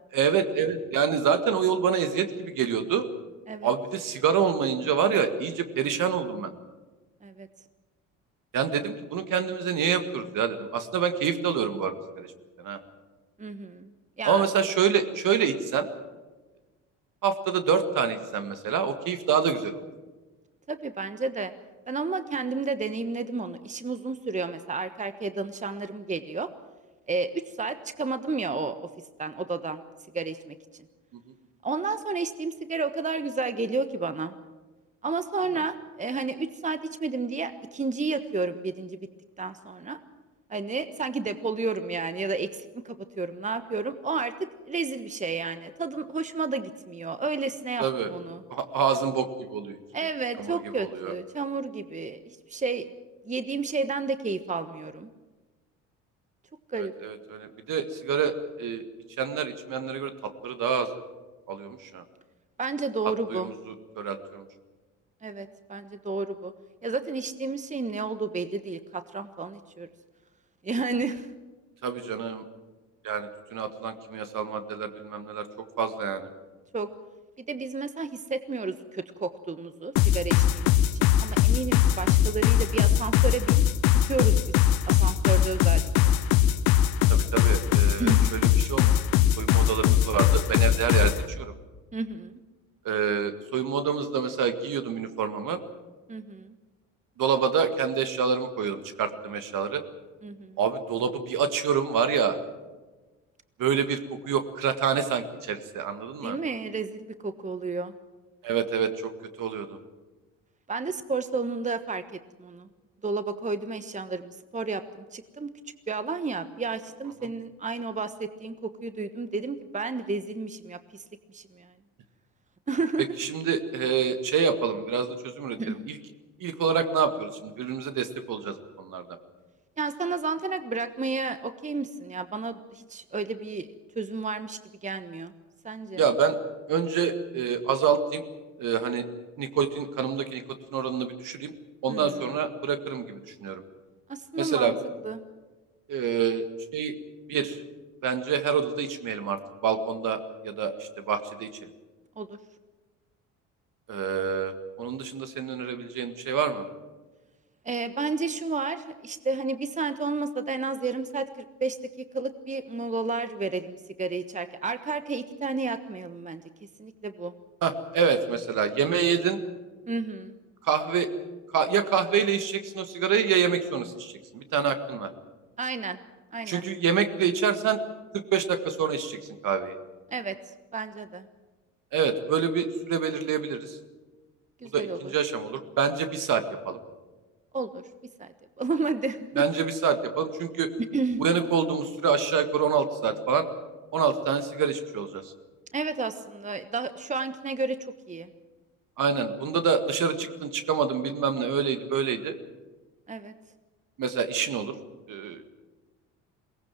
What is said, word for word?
Evet, evet. Yani zaten o yol bana eziyet gibi geliyordu. Abi bir Evet. de sigara olmayınca var ya iyice perişan oldum ben. Evet. Yani dedim ki bunu kendimize niye yapıyoruz ya dedim. Aslında ben keyif de alıyorum bu arada sigara içmekten ha. Hı hı. Ama Ya mesela şöyle şöyle içsem haftada dört tane içsem mesela o keyif daha da güzel olur. tabii bence de. Ben ama kendim de deneyimledim onu. İşim uzun sürüyor mesela. Arka arkaya danışanlarım geliyor. Ee, üç saat çıkamadım ya o ofisten, odadan sigara içmek için. Hı hı. Ondan sonra içtiğim sigara o kadar güzel geliyor ki bana. Ama sonra e, hani üç saat içmedim diye ikinciyi yakıyorum birinci bittikten sonra. Hani sanki depoluyorum yani ya da eksik mi kapatıyorum ne yapıyorum? O artık rezil bir şey yani. Tadım hoşuma da gitmiyor. Öylesine Tabii. yaptım onu. A- ağzın bok gibi oluyor içi. Evet, Çamur çok gibi oluyor. kötü. Çamur gibi. Hiçbir şey, yediğim şeyden de keyif almıyorum. Çok Evet, garip. evet öyle. Bir de sigara e, içenler içmeyenlere göre tatları daha az alıyormuş ya. Bence Tat doğru bu. duyumuzu köreltiyormuş. Evet, bence doğru bu. Ya zaten içtiğimiz şeyin ne olduğu belli değil. Katran falan içiyoruz. Yani Tabii canım. Yani tütüne atılan kimyasal maddeler bilmem neler çok fazla yani. çok. Bir de biz mesela hissetmiyoruz kötü koktuğumuzu sigara içtiğimiz için. Ama eminim ki başkalarıyla bir asansöre binip tutuyoruz biz. Asansörde özellikle. Tabii tabii. Ee, şöyle bir şey olmuş. Soyunma odalarımız vardı. Ben evde her yerde içiyorum. Hı hı. Ee, soyunma odamızda mesela giyiyordum üniformamı. Hı hı. Dolaba da kendi eşyalarımı koyuyordum. Çıkarttığım eşyaları. Hı hı. Abi dolabı bir açıyorum var ya. Böyle bir koku yok. Kıraathane sanki içerisi anladın Değil mı? mi? Rezil bir koku oluyor. Evet evet çok kötü oluyordu. Ben de spor salonunda fark ettim onu. Dolaba koydum eşyalarımı, spor yaptım, çıktım. Küçük bir alan ya. Bir açtım, Hı hı. senin aynı o bahsettiğin kokuyu duydum. Dedim ki ben rezilmişim ya, pislikmişim yani. Peki şimdi e, şey yapalım. Biraz da çözüm üretelim. İlk, ilk olarak ne yapıyoruz? Şimdi birbirimize destek olacağız bu konularda. Yani sana zantarak bırakmaya okey misin ya? Bana hiç öyle bir çözüm varmış gibi gelmiyor. Sence? Ya ben önce e, azaltayım. E, hani nikotin, kanımdaki nikotin oranını bir düşüreyim. Hı Ondan hı. sonra bırakırım gibi düşünüyorum. Aslında Mesela mantıklı. e, şey bir, bence her odada içmeyelim artık. Balkonda ya da işte bahçede içelim. Olur. E, Onun dışında senin önerebileceğin bir şey var mı? Ee, bence şu var, işte hani bir saat olmasa da en az yarım saat kırk beş dakikalık bir molalar verelim sigara içerken. Arka arkaya iki tane yakmayalım bence, kesinlikle bu. Hah, evet mesela yemeği yedin, Hı hı. kahve ka- ya kahveyle içeceksin o sigarayı ya yemek sonrası içeceksin. Bir tane hakkın var. Aynen, aynen. Çünkü yemekle içersen kırk beş dakika sonra içeceksin kahveyi. Evet, bence de. Evet, böyle bir süre belirleyebiliriz. Bu da Güzel ikinci olur. aşama olur. Bence bir saat yapalım. Olur, bir saat yapalım hadi. Bence bir saat yapalım. Çünkü uyanık olduğumuz süre aşağı yukarı on altı saat falan. on altı tane sigara içmiş olacağız. Evet aslında, daha, şu ankine göre çok iyi. Aynen. Bunda da dışarı çıktın çıkamadın bilmem ne öyleydi böyleydi. Evet. Mesela işin olur. Ee,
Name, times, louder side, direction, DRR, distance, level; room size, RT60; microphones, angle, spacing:
voice 1, 0.1-3.1 3.6-6.5 8.5-12.3 12.6-12.8 14.2-15.9 17.2-19.8 47.8-48.1 48.5-49.8 50.4-51.1 56.8-58.8 59.2-60.9 61.5-62.0 63.3-63.5 64.0-64.4 71.8-72.4 73.0-75.5 75.8-76.3 87.1-91.5 92.9-95.6 97.2-99.8 100.6-102.4 103.6-104.0 104.3-106.4 108.4-109.1 109.4-109.8 123.2-126.0 126.4-129.1 136.0-136.4 136.7-138.2 138.6-139.0 139.4-140.4 140.7-141.5 141.8-143.6 144.4-144.8 145.9-146.4 146.7-147.0 147.3-147.6 148.0-151.5 153.9-156.6 167.6-169.4 170.6-171.1 171.5-175.1 176.5-177.8 178.1-179.2 179.4-179.7 181.9-183.8 184.7-186.8 189.4-190.7 191.2-193.5 193.9-195.3 199.0-202.4 204.0-204.7 205.1-205.5, right 7 dB, 55° right, 10 dB, 2.0 m, -27 dB
voice 2, 13.4-13.9 14.2-14.4 20.7-21.5 21.9-26.5 27.1-28.7 29.2-29.8 30.1-30.6 31.6-34.3 35.0-39.0 39.4-40.0 40.5-44.3 44.7-48.4 49.9-52.9 53.3-55.1 56.7-56.9 62.6-63.5 65.2-66.5 66.8-69.9 70.6-71.3 76.7-76.9 77.5-83.6 84.0-84.4 84.9-86.1 88.0-88.2 91.9-92.4 96.1-96.5 100.2-100.6 106.2-107.9 110.7-112.0 112.4-112.7 113.0-114.8 115.1-115.5 115.9-121.0 121.3-121.7 122.7-123.1 125.6-125.8 129.8-133.7 134.0-135.3 135.6-136.0 141.9-142.3 144.1-144.7 145.0-145.2 152.2-152.4 157.6-161.8 162.1-166.4 166.8-167.3 169.9-170.4 175.6-176.0 176.3-176.6 180.1-180.3 180.7-181.3 184.6-185.1 187.5-187.8 188.2-189.4 190.9-191.2 195.7-198.3 203.1-203.3, right 4 dB, 20° right, 12 dB, 1.3 m, -31 dB
sound 1, 80.0-91.2, left 12 dB, 65° left, 1.0 m, -21 dB
22.5 x 18.5 x 7.7 m, 1.2 s
hypercardioid pair, 55°, 38 cm